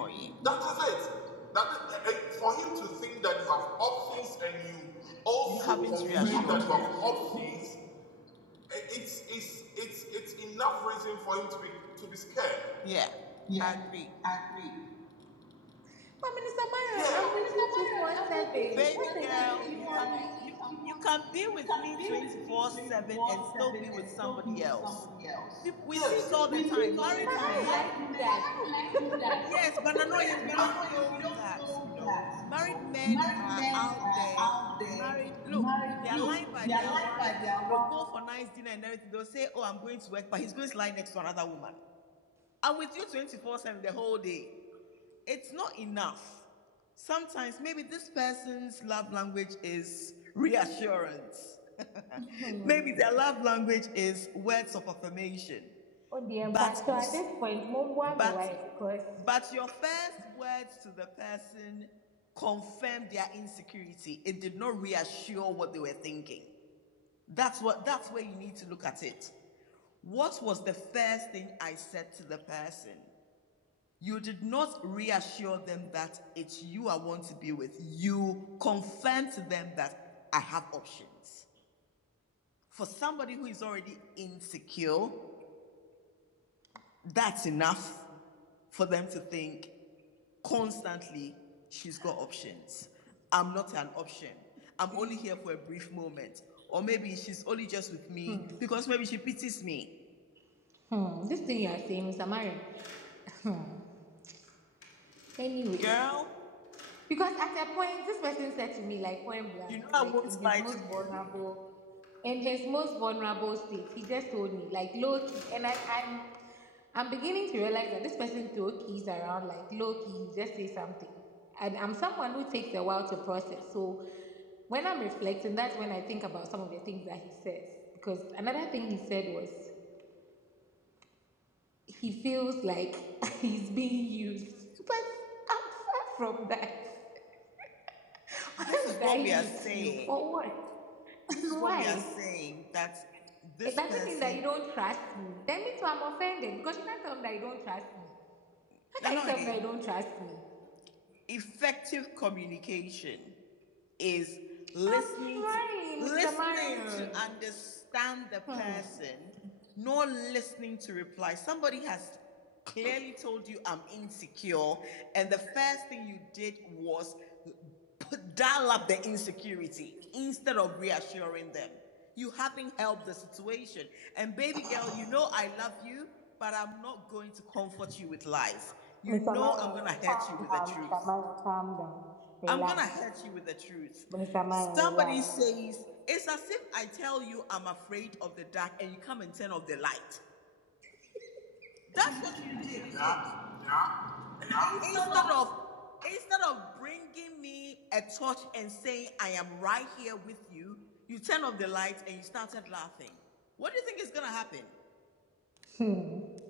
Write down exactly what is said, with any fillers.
That is it. That is, for him to think that you have options and you also think that you have options, it's it's it's it's enough reason for him to be to be scared. Yeah, yeah. I agree. I agree. But Minister Myers, yeah. Minister Myers, baby girl, you can, you, you can be with me twenty-four seven and still be with somebody else. We see it all the time. Married men. Yes, but I know you don't know that. Married men are out there. Married, look, they are lying by their own. They'll go for nice dinner and everything. They'll say, oh, I'm going to work, but he's going to lie next to another woman. I'm with you twenty-four seven the whole day. It's not enough. Sometimes maybe this person's love language is reassurance. Maybe their love language is words of affirmation. Oh dear, but, so at this point, Mom, but, but your first words to the person confirmed their insecurity. It did not reassure what they were thinking. That's what. That's where you need to look at it. What was the first thing I said to the person? You did not reassure them that it's you I want to be with. You confirmed to them that I have options. For somebody who is already insecure, that's enough for them to think constantly, she's got options. I'm not an option. I'm only here for a brief moment. Or maybe she's only just with me hmm. because maybe she pities me. Hmm. This thing you are saying, Mister Mariam. Hmm. Anyway. Girl. Because at a point, this person said to me, like, point blank, you know, I won't lie to you. In his most vulnerable state, he just told me, like, low key. And I, I'm, I'm beginning to realize that this person throws keys around, like, low key, just say something. And I'm someone who takes a while to process. So when I'm reflecting, that's when I think about some of the things that he says. Because another thing he said was, he feels like he's being used. But I'm far from that. This is what we are saying. For what? This is what we are saying. That this it doesn't person... mean that you don't trust me. Then means I'm offended because you can't tell me that you don't trust me. How can you tell me that you don't trust me? Effective communication is listening, to, listening to understand the person, hmm. not listening to reply. Somebody has clearly told you I'm insecure, and the first thing you did was put, dial up the insecurity instead of reassuring them. You haven't helped the situation. And baby girl, you know I love you, but I'm not going to comfort you with lies. You Mister know I'm going to hurt you with the truth. Calm down. I'm going to hurt you with the truth. Somebody says, it's as if I tell you I'm afraid of the dark and you come and turn off the light. That's what you did. Yeah, yeah, yeah. Instead of, instead of bringing me a torch and saying I am right here with you, you turn off the lights and you started laughing. What do you think is going to happen? Hmm.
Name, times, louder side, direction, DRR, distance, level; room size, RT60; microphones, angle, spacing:
voice 1, 0.0-7.8 8.7-12.8 13.5-13.7 14.2-15.1 15.4-16.2 16.9-21.1 21.7-29.4 30.1-37.9 192.1-192.2 192.5-195.3, left 1 dB, 15° left, 3 dB, 1.1 m, -34 dB
voice 2, 5.5-6.6 12.8-13.2 13.6-14.1 18.8-20.2 20.8-25.0 25.6-27.8 29.5-34.5 34.9-35.6 36.0-37.3 37.7-41.7 42.6-44.5 45.3-46.3 47.0-55.7 56.5-57.1 58.2-58.3 59.3-61.9 62.4-66.5 67.3-69.3 70.0-73.0 74.0-76.1 76.4-79.9 80.3-81.4 82.7-85.1 87.0-88.0 88.7-89.6 90.4-91.3 91.7-92.9 93.3-94.4 94.8-96.3 96.7-99.9 105.8-106.3 109.7-111.2 138.7-140.1 141.3-142.9 143.4-144.4 149.0-149.5 151.3-153.3 154.0-154.4 154.7-155.4 156.0-159.3 159.8-162.1 162.7-167.1 167.5-167.7 168.0-171.8 172.2-176.1 176.4-178.7 179.0-180.1 180.7-180.9 182.5-183.9 184.8-185.8 186.1-190.0 192.0-193.2 194.8-195.5 196.0-200.8 201.1-203.2 203.6-204.7, left 8 dB, 80° left, 17 dB, 0.3 m, -34 dB
voice 3, 15.9-20.3 27.3-28.4 28.9-29.4 52.2-52.7 56.1-59.0 91.9-92.1 94.9-95.2 98.3-98.6 100.9-103.8 104.2-104.3 105.4-105.9 106.8-111.6 112.2-121.0 121.5-124.4 124.7-127.7 128.0-129.5 131.9-134.5 134.9-135.2 135.5-137.0 137.6-137.7 138.3-140.6 141.1-142.1 143.6-148.1 148.9-150.4 154.9-155.1 155.3-157.2 158.5-158.9 162.8-162.9 170.0-170.1 174.6-175.0 179.1-179.8 180.1-182.0 182.4-182.8 184.1-185.2 190.8-191.3 194.4-194.5 196.0-196.1 205.7-206.2, right 1 dB, 10° right, 6 dB, 0.6 m, -35 dB
sound 1, 102.7-103.0 103.5-103.7 104.0-104.1 104.3-104.5 104.8-106.4 106.6-107.0 108.4-109.4 109.9-110.0 110.8-111.2 111.5-111.6 112.0-112.3 112.9-113.0 113.7-114.4 115.2-116.2, left 2 dB, 55° left, 2.5 m, -51 dB
14.0 x 9.3 x 5.9 m, 2.4 s
head